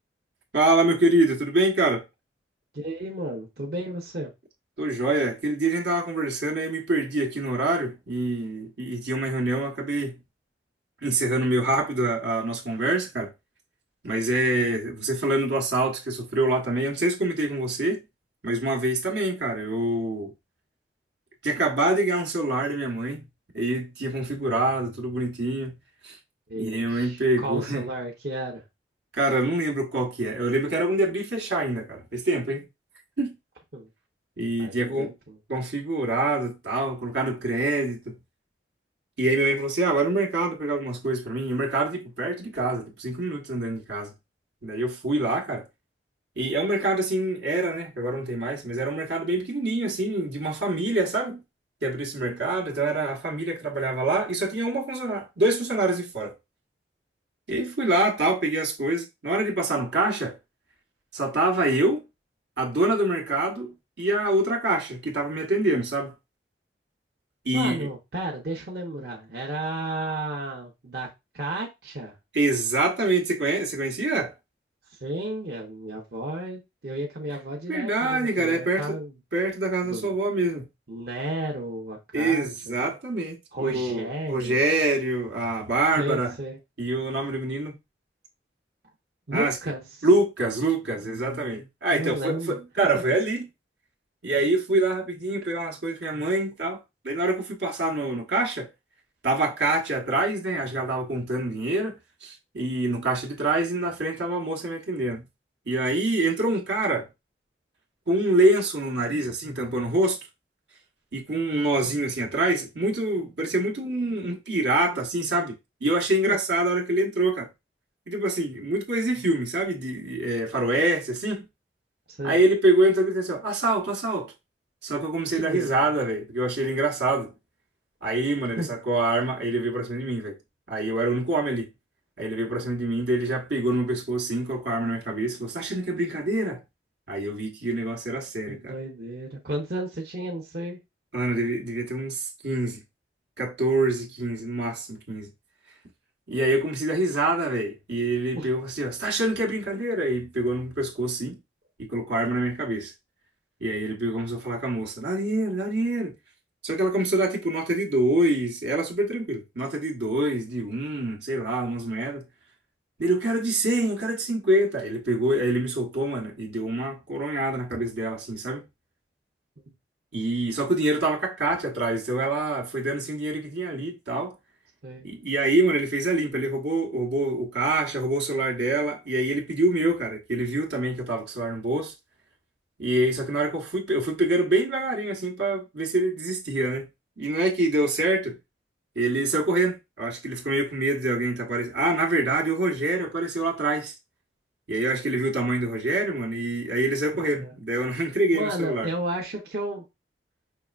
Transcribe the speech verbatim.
Fala, meu querido, tudo bem, cara? E aí, mano? Tô bem, e você? Tô joia. Aquele dia a gente tava conversando, aí eu me perdi aqui no horário e, e, e tinha uma reunião, eu acabei encerrando meio rápido a, a nossa conversa, cara. Mas é, você falando do assalto que você sofreu lá também, eu não sei se comentei com você, mas uma vez também, cara, eu tinha acabado de ganhar um celular da minha mãe, aí tinha configurado, tudo bonitinho, e aí minha mãe Ixi, qual pegou. o celular que era? Cara, eu não lembro qual que é. Eu lembro que era um de abrir e fechar ainda, cara. Faz tempo, hein? Hum, E Faz tinha um con- tempo. configurado, e tal, colocado crédito. E aí minha mãe falou assim, ah, vai no mercado pegar algumas coisas pra mim. E o mercado, tipo, perto de casa, tipo, cinco minutos andando de casa. Daí eu fui lá, cara. E é um mercado, assim, era, né, que agora não tem mais, mas era um mercado bem pequenininho, assim, de uma família, sabe? Que abriu esse mercado, então era a família que trabalhava lá e só tinha uma funcionária, dois funcionários de fora. E aí fui lá, tal, peguei as coisas. Na hora de passar no caixa, só tava eu, a dona do mercado e a outra caixa que tava me atendendo, sabe? E Mano, pera, deixa eu lembrar. Era da Kátia? exatamente, você conhece, você conhecia? Sim, a minha avó. Eu ia com a minha avó direto ali Verdade, naquele cara, é perto, mercado perto da casa da sua do avó mesmo. Nero, a Kátia, o Exatamente. O Rogério. Rogério, a Sei, Bárbara sei. e o nome do menino? Ah, esque- Lucas? Lucas, Lucas, exatamente. Ah, então Não foi, lembro. foi- cara, foi ali. E aí fui lá rapidinho pegar umas coisas com minha mãe e tal. Daí na hora que eu fui passar no, no caixa, tava a Kátia atrás, né? Acho que ela tava contando dinheiro. E no caixa de trás e na frente tava a moça me atendendo. E aí entrou um cara com um lenço no nariz, assim, tampando o rosto, e com um nozinho assim atrás, muito, parecia muito um, um pirata, assim, sabe? E eu achei engraçado a hora que ele entrou, cara. E tipo assim, muito coisa de filme, sabe? De é, faroeste, assim. Aí Sei. ele pegou e entrou e disse assim, ó, assalto, assalto. Só que eu comecei a dar risada, velho, porque eu achei ele engraçado. Aí, mano, ele sacou a arma, aí ele veio pra cima de mim, velho. Aí eu era o único homem ali. Aí ele veio pra cima de mim, daí ele já pegou no meu pescoço assim, colocou a arma na minha cabeça e falou, você tá achando que é brincadeira? Aí eu vi que o negócio era Que sério, cara. doideira. Quantos anos você tinha? Não sei. Mano, devia, devia ter uns quinze, quatorze, quinze, no máximo quinze. E aí eu comecei a dar risada, velho. E ele pegou e falou assim, ó, você tá achando que é brincadeira? E pegou no meu pescoço assim, e colocou a arma na minha cabeça. E aí ele pegou e começou a falar com a moça, dá dinheiro, dá dinheiro. Só que ela começou a dar, tipo, nota de dois, ela super tranquila. Nota de dois, de um, sei lá, umas moedas. Ele, eu quero de cem, eu quero de cinquenta. Aí ele pegou, aí ele me soltou, mano, e deu uma coronhada na cabeça dela, assim, sabe? E só que o dinheiro tava com a Kátia atrás, então ela foi dando, assim, o dinheiro que tinha ali e tal. Sei. E, e aí, mano, ele fez a limpa, ele roubou, roubou o caixa, roubou o celular dela, e aí ele pediu o meu, cara, que ele viu também que eu tava com o celular no bolso. E aí, só que na hora que eu fui, eu fui pegando bem devagarinho, assim, pra ver se ele desistia, né? E não é que deu certo, ele saiu correndo. Eu acho que ele ficou meio com medo de alguém tá aparecendo. Ah, na verdade, o Rogério apareceu lá atrás. E aí eu acho que ele viu o tamanho do Rogério, mano, e aí ele saiu correndo. É. Daí eu não entreguei meu Mano, celular. eu acho que eu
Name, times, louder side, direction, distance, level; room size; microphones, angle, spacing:
voice 1, 0.5-2.0 4.8-10.2 11.0-13.3 14.0-18.0 18.4-20.3 21.4-23.3 23.5-25.8 26.0-26.2 26.5-27.9 29.1-32.6 33.2-33.3 34.4-35.1 35.5-38.2 39.2-44.1 44.6-45.7 46.4-51.4 51.8-56.3 57.5-60.4 61.1-62.0 62.6-66.1 67.4-67.9 72.3-74.3 77.7-79.0 79.3-80.7 82.1-86.3 86.8-87.8 89.3-89.6 90.0-93.4 94.2-98.7 99.2-105.3 105.7-107.1 108.1-110.2 111.1-115.5 115.8-117.5 118.1-121.5 122.2-124.3 124.8-127.3 128.0-130.4 130.7-131.7 132.2-136.6 137.1-138.8 141.1-142.8 143.4-145.3 146.3-151.4 151.8-152.9 153.6-156.1 156.6-162.2 163.0-168.6 170.1-174.3 175.0-181.9 182.8-186.9 187.2-188.4 188.9-193.9 194.7-198.9, right 2 dB, 80° right, 1.2 m, -25 dB
voice 2, 2.7-4.3 14.5-14.8 26.5-28.6 33.7-33.9 34.6-35.4 67.5-72.1 75.0-79.1 79.9-80.1 80.9-82.9 83.5-84.6 86.0-86.6 89.3-89.8 91.9-93.0 116.3-116.4 122.1-122.4 125.3-125.7 128.6-128.7 138.5-140.8 148.3-148.5 174.8-175.1 197.1-197.5 198.3-199.8, right 1 dB, 60° right, 0.9 m, -33 dB
5.7 x 3.2 x 2.5 m
head